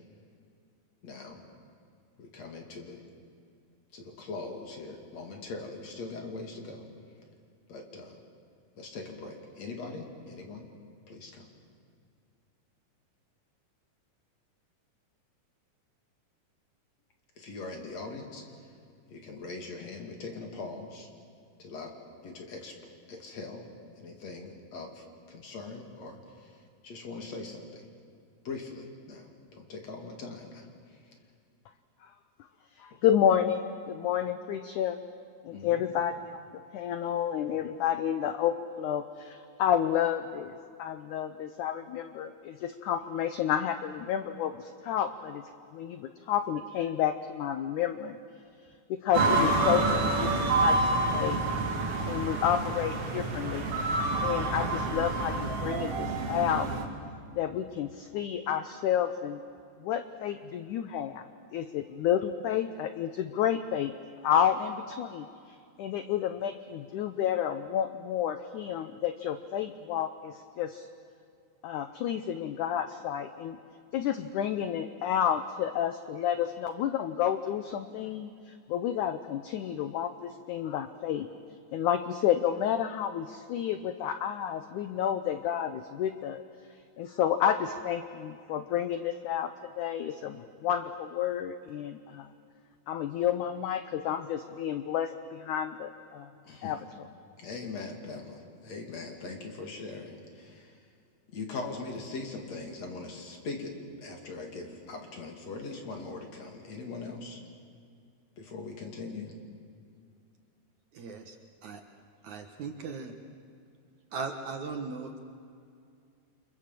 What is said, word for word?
Now, we come into the to the close here momentarily. We still got a ways to go, but uh, let's take a break. Anybody? Anyone? Please come. If you are in the audience, you can raise your hand. We're taking a pause to allow you to ex exhale anything of concern or just want to say something briefly. Now, don't take all my time now. Good morning. Good morning, preacher, and mm-hmm. everybody on the panel and everybody in the overflow. I love this. I love this. I remember, it's just confirmation. I have to remember what was taught, but it's when you were talking, it came back to my remembering because it is so different types of faith and we operate differently. And I just love how you're bringing this out that we can see ourselves and what faith do you have? Is it little faith or is it great faith? All in between. And it, it'll make you do better and want more of Him, that your faith walk is just uh, pleasing in God's sight. And it's just bringing it out to us to let us know we're going to go through some things, but we got to continue to walk this thing by faith. And like you said, no matter how we see it with our eyes, we know that God is with us. And so I just thank you for bringing this out today. It's a wonderful word, and uh, I'm going to yield my mic because I'm just being blessed behind the uh, avatar. Amen, Pamela. Amen. Thank you for sharing. You caused me to see some things. I want to speak it after I give opportunity for at least one more to come. Anyone else before we continue? Yes, I I think uh, I I don't know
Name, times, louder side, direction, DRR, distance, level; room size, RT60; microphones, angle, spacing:
voice 1, 1.0-1.4 2.2-3.0 3.9-6.9 7.7-8.2 8.8-10.7 11.1-11.5 17.4-18.4 19.1-21.1 21.6-21.9 22.2-22.8 23.1-23.7 24.0-26.5 26.8-27.9 28.5-30.7 35.5-35.9 96.5-96.8 97.4-100.7 101.3-103.7 104.0-107.4 108.4-109.3, left 3 dB, 45° left, 2 dB, 3.4 m, -41 dB
voice 2, 32.8-35.0 35.4-36.4 36.7-40.5 40.8-45.4 45.7-48.2 48.9-51.4 52.1-53.7 54.2-56.7 57.3-59.4 59.8-61.2 61.5-63.9 64.2-65.3 65.8-70.9 71.6-73.6 73.9-81.3 81.7-86.4 87.0-92.3 92.9-96.3 96.6-96.8, left 9 dB, 80° left, 9 dB, 1.8 m, -30 dB
sound 1, 49.1-56.8, right 2 dB, 45° right, 3.0 m, -28 dB
voice 3, 110.9-111.4 111.6-111.8 112.2-113.1 114.1-115.2, right 4 dB, 60° right, 4 dB, 2.2 m, -38 dB
29.5 x 25.5 x 7.6 m, 2.3 s
omnidirectional pair, 4.5 m